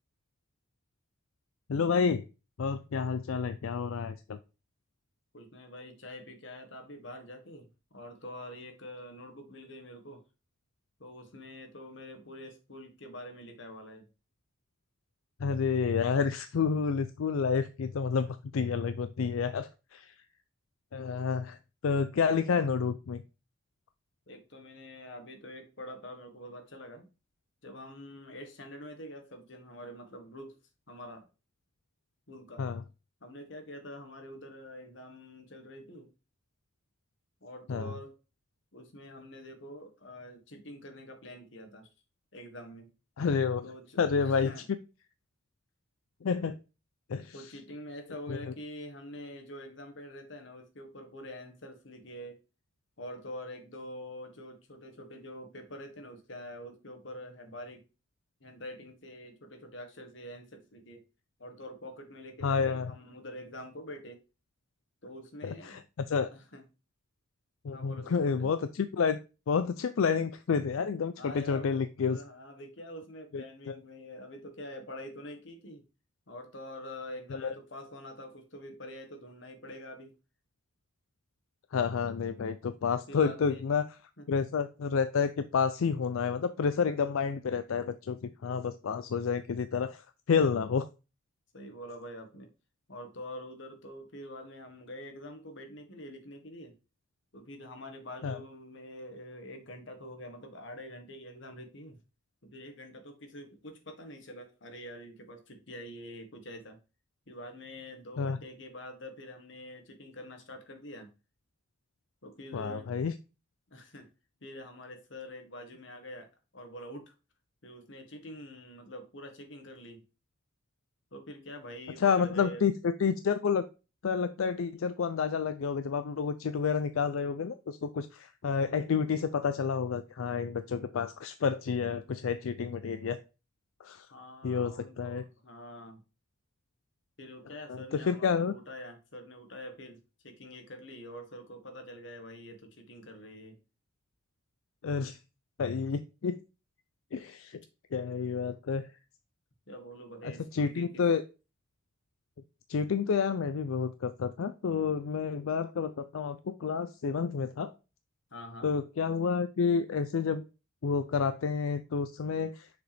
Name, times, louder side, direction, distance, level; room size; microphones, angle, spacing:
voice 1, 1.7-2.2 2.6-4.4 15.4-20.1 20.9-21.6 21.8-23.2 32.6-32.8 37.7-37.9 43.2-44.5 46.2-46.6 47.1-47.5 48.3-48.5 62.4-62.9 65.4-65.8 66.1-66.3 67.6-69.2 69.5-72.2 73.3-73.7 77.3-77.5 81.7-83.9 84.3-90.9 98.2-98.4 108.2-108.4 112.5-113.1 122.0-123.6 124.0-133.2 133.8-134.1 134.4-135.2 137.7-138.5 144.8-145.2 145.6-146.4 147.1-147.6 147.9-148.9 150.2-151.2 152.7-157.7 158.6-160.4 160.8-162.7, left 6 dB, 90° left, 0.4 m, -30 dB
voice 2, 5.3-10.2 11.0-14.1 24.3-27.1 27.6-30.6 30.9-31.3 32.3-32.6 33.2-36.1 37.4-38.2 38.7-41.9 42.3-42.9 43.6-44.6 47.3-52.4 53.0-57.8 58.4-61.0 61.4-64.2 65.0-65.8 66.3-66.6 67.7-68.5 71.2-71.8 72.1-75.8 76.3-80.2 83.1-83.6 84.2-84.3 91.5-92.5 92.9-96.7 97.3-102.0 102.4-106.8 107.3-111.1 112.2-112.9 113.7-114.1 114.4-117.1 117.6-120.0 121.1-122.6 134.1-136.0 137.2-143.6 149.7-151.0 158.3-158.7, left 1 dB, 65° left, 1.6 m, -46 dB
6.4 x 5.0 x 3.4 m
head